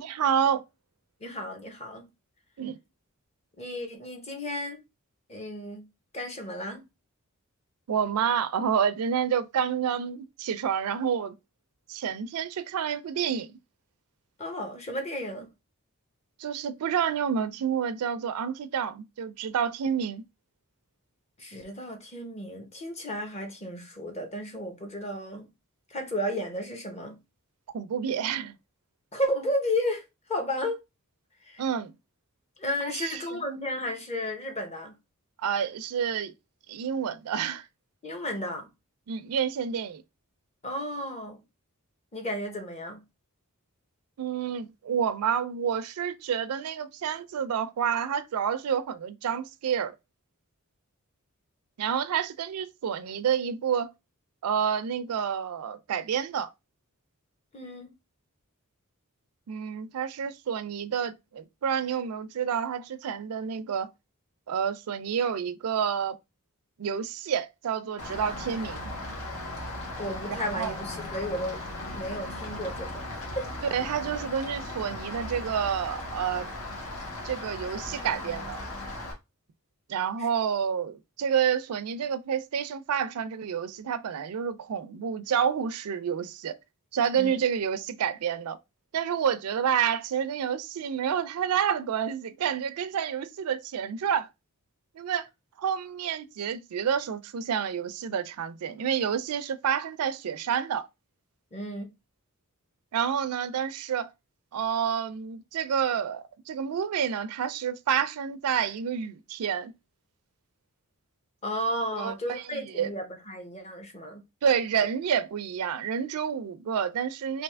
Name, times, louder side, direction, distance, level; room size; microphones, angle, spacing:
voice 1, 0.0-0.6 2.6-2.8 7.9-11.3 11.9-13.5 16.4-20.2 27.7-28.5 31.6-31.9 32.9-33.4 35.4-36.3 36.7-37.6 39.1-40.0 44.2-49.9 51.8-53.9 54.4-56.5 59.5-63.9 64.5-66.2 66.8-68.9 70.6-70.8 73.7-76.5 77.2-78.6 79.9-86.6 86.9-88.6 88.9-94.3 95.0-95.3 95.6-100.9 102.9-104.1 104.5-109.7 111.9-112.9 114.4-117.4, right 8 dB, 80° right, 0.4 m, -29 dB
voice 2, 1.2-2.1 3.6-4.8 5.3-5.9 6.1-6.8 14.4-15.5 21.4-25.5 25.9-27.2 29.1-30.8 31.4-31.6 32.6-34.9 38.0-38.7 40.6-41.4 42.1-43.0 57.5-57.9 70.0-71.6 71.9-73.5 80.2-80.3 87.2-87.4 101.5-101.9 111.4-114.2, left 1 dB, 30° left, 0.9 m, -33 dB
Rain, 68.0-79.1, left 1 dB, 85° left, 1.2 m, -37 dB
3.4 x 2.7 x 3.3 m
head